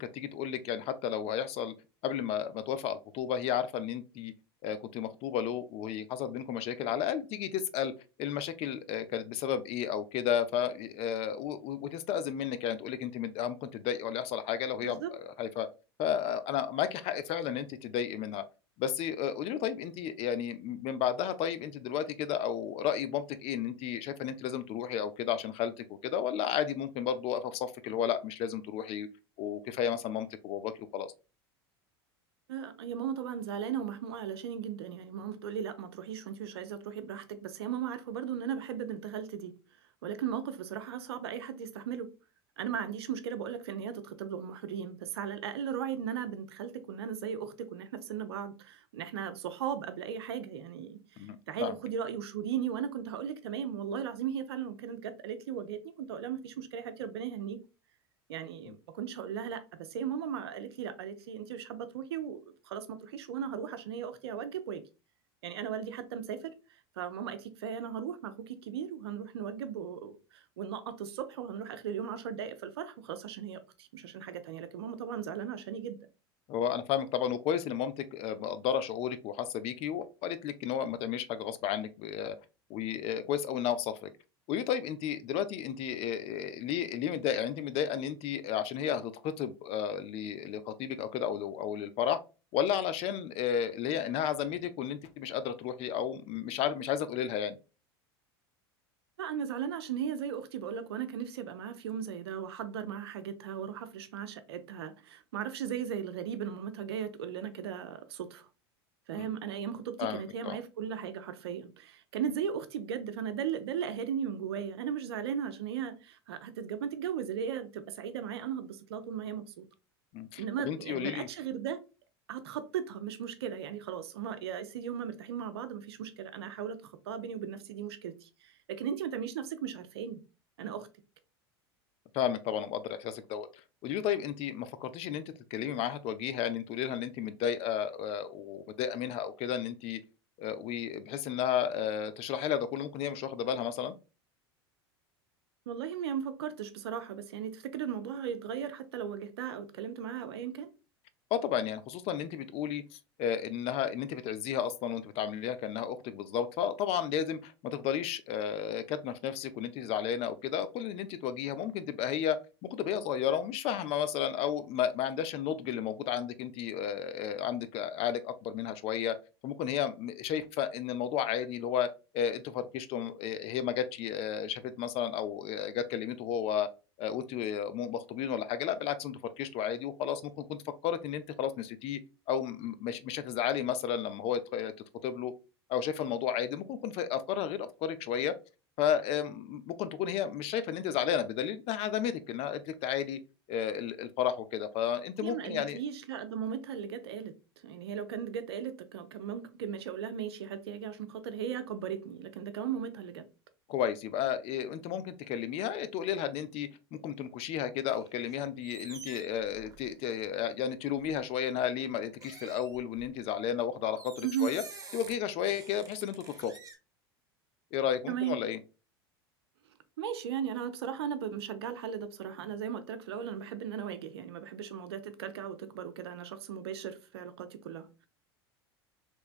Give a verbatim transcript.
كانت تيجي تقول لِك يعني حتى لو هيحصل قبل ما ما توافق على الخطوبة، هي عارفة إن أنتِ آآ كنتِ مخطوبة له وحصلت بينكم مشاكل، على الأقل تيجي تسأل المشاكل آآ كانت بسبب إيه أو كده، ف آآ و و وتستأذن منِّك يعني تقول لِك أنتِ متض ممكن تتضايقي والّا يحصل حاجة لو هي بالضبط. خايفة، فأنا معاكِ حق فعلًا إن أنتِ تتضايقي منها. بس آآ قولي لي طيب أنتِ يعني من بعدها طيب أنتِ دلوقتي كده أو رأي مامتِك إيه، إن أنتِ شايفة إن أنتِ لازم تروحي أو كده عشان خالتِك وكده، والّا عادي ممكن برضه واقفة في صفِّك اللي هو لأ مش لازم تروحي وكفاية مثلًا مامتِك وباباكِ وخلاص؟ لأ، هي ماما طبعًا زعلانة ومحموقة علشاني جدًا، يعني ماما بتقول لي: "لأ، ما تروحيش وأنتِ مش عايزة تروحي براحتك." بس هي ماما عارفة برضه إن أنا باحب بنت خالتي دي، ولكن الموقف بصراحة صعب أي حد يستحمله. أنا ما عنديش مشكلة باقول لك في إن هي تتخطب له، هُم حرين، بس على الأقل راعي إن أنا بنت خالتك وإن أنا زي أختِك وإن إحنا في سِن بعض، وإن إحنا صحاب قبل أي حاجة يعني. اهم، تعالي فاهمِك. وخدي رأيي وشوريني، وأنا كنت هاقول لِك تمام، والله العظيم هي فعلًا لو كانت جات قالت لي وواجهتني كنت هاقول لها: "ما فيش مشكلة يا حبيبتي ربنا يهنيكم." يعني ما كنتش هاقول لها لأ، بس هي ماما ما قالت لي لأ، قالت لي: "أنتِ مش حابة تروحي وخلاص ما تروحيش وأنا هاروح عشان هي أختي هاوجّب وآجي." يعني أنا والدي حتى مسافر، فماما قالت لي: "كفاية أنا هاروح مع أخوكِ الكبير وهنروح نوجّب و وننقّط الصبح وهنروح آخر اليوم عشر دقايق في الفرح وخلاص عشان هي أختي، مش عشان حاجة تانية." لكن ماما طبعًا زعلانة عشاني جدًا. هو أنا فاهمِك طبعًا، وكويس إن مامتِك آآ مقدّرة شعورِك وحاسة بيكِ، وقالت لِك إن هو ما تعمليش حاجة غصب عنِّك، ب وكويس أوي إنها في صفِّك. قولي لي طيب أنتِ دلوقتي أنتِ آآ ليه ليه متضايقة؟ يعني أنتِ متضايقة إن أنتِ عشان هي هتتخطب آآ ل لخطيبِك أو كده أو ل أو للفرح، والّا علشان آآ اللي هي إنها عزمتِك وإن أنتِ مش قادرة تروحي أو مش عار مش عايزة تقولي لها يعني؟ لأ، أنا زعلانة عشان هي زي أختي باقول لك، وأنا كان نفسي أبقى معاها في يوم زي ده، وأحضّر معاها حاجتها، وأروح أفرش معاها شقتها، ما أعرفش زيي زي الغريب إن مامتها جاية تقول لنا كده صُدفة، إمم، فاهم؟ أنا أيام خطوبتي كانت فاهمِك هي معايا آه. في كل حاجة حرفيًا، كانت زي أختي بجد، فأنا ده ال ده اللي قاهرني من جوايا، أنا مش زعلانة عشان هي ه هتتج ما تتجوّز، اللي هي تبقى سعيدة معايا، أنا هاتبسط لها طول ما هي مبسوطة، إمم. طب إنما أنتِ يعني ما قولي لي لقتش غير ده هاتخطّيتها مش مشكلة، يعني خلاص هُم يا سيدي هُم مرتاحين مع بعض ما فيش مشكلة، أنا هاحاول أتخطّاها بيني وبين نفسي دي مشكلتي. لكن أنتِ ما تعمليش نَفْسِك مش عارفاني، أنا أختِك. فاهمِك طبعًا ومقدّر إحساسِك دوّة. قولي لي طيب أنتِ ما فكرتيش إن أنتِ تتكلمي معاها تواجهيها، يعني تقولي لها إن أنتِ متضايقة آآ ومتضايقة منها أو كده، إن أنتِ آآ وبحيث إنها آآ تشرحي لها ده كلّه، ممكن هي مش واخدة بالها مثلًا؟ والله م يعني ما فكّرتش بصراحة، بس يعني تفتكر الموضوع هيتغيّر حتى لو واجهتها أو اتكلمت معاها أو أيًا كان؟ آه طبعًا، يعني خصوصًا إن أنتِ بتقولي آآ إنها إن أنتِ بتعزّيها أصلًا وأنتِ بتعامليها كأنها أختِك بالضبط، فطبعًا لازم ما تفضليش آآ كاتمة في نَفْسِك وإن أنتِ زعلانة أو كده، كون إن أنتِ تواجهيها ممكن تبقى هي ممكن تبقى هي صغيّرة ومش فاهمة مثلًا أو ما ما عندهاش النضج اللي موجود عندِك أنتِ، آآ عندِك عقلِك أكبر منها شوية، فممكن هي م شايفة إن الموضوع عادي اللي هو آآ أنتم فركشتم، آآ هي ما جاتش آآ شافت مثلًا أو آآ جات كلمته هو آآ وأنتم م مخطوبين والّا حاجة، لأ بالعكس أنتم فركشتوا عادي وخلاص، ممكن كنتِ فكّرِت إن أنتِ خلاص نسيتيه أو م مش مش هتزعلي مثلًا لمّا هو يتخ تتخطب له، أو شايفة الموضوع عادي، ممكن يكون ف أفكارها غير أفكارِك شوية، ف آمم ممكن تكون هي مش شايفة إن أنتِ زعلانة، بدليل إنها عزمتِك، إنها قالت لِك تعالي آآ ال الفرح وكده، فأنتِ هي ما ممكن يعني قالتليش لأ، ده مامتها اللي جات قالت، يعني هي لو كانت جات قالت ك كان ممكن ماشي أقول لها ماشي هاتي آجي عشان خاطر هي كبّرتني، لكن ده كمان مامتها اللي جات. كويس، يبقى آآ أنتِ ممكن تكلميها تقولي لها إن أنتِ ممكن تنكشيها كده أو تكلميها أنتِ إن أنتِ آآ ت ت يعني تلوميها شوية إنها ليه ما قالتلكيش في الأول وإن أنتِ زعلانة واخدة على خاطرِك اهم. شوية، تواجهيها شوية كده بحيث إن أنتم تتصافوا، إيه رأيك ممكن والّا تمام. إيه؟ ماشي، يعني أنا بصراحة أنا ب مشجّعة الحل ده بصراحة، أنا زي ما قُلت لك في الأول أنا باحب إن أنا أواجه، يعني ما باحبش المواضيع تتكلكع وتكبر وكده، أنا شخص مباشر في علاقاتي كلّها.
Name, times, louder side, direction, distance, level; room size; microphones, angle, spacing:
voice 1, 0.0-1.7 2.0-4.3 4.6-7.9 8.2-15.7 16.0-18.4 18.8-29.1 29.4-31.1 51.2-51.8 58.7-58.8 76.5-82.4 82.7-84.1 84.5-92.2 92.5-97.5 109.2-109.3 110.0-110.6 120.1-121.3 132.1-133.5 133.8-140.0 140.4-143.9 151.3-169.2 169.4-171.9 172.1-176.7 177.0-182.0 182.3-184.7 185.0-185.3 185.7-188.4 188.8-193.2 193.5-195.8 203.7-214.6 214.9-216.6 217.7-218.6, left 9 dB, 50° left, 0.5 m, -33 dB
voice 2, 32.5-39.6 40.0-42.1 42.6-57.6 58.3-64.8 65.4-66.6 67.0-76.0 99.2-108.5 109.1-119.6 120.4-121.8 122.3-130.2 130.6-130.9 145.7-150.7 195.2-197.3 197.6-203.2 214.2-214.5 218.1-218.4 220.0-228.1, right 8 dB, 75° right, 0.5 m, -37 dB
sound 1, 207.9-208.4 208.6-210.1 211.0-211.2 212.2-213.3 214.0-215.1 215.4-216.8, right 4 dB, 25° right, 1.1 m, -48 dB
3.3 x 3.0 x 2.4 m
hypercardioid pair, 85°, 13 cm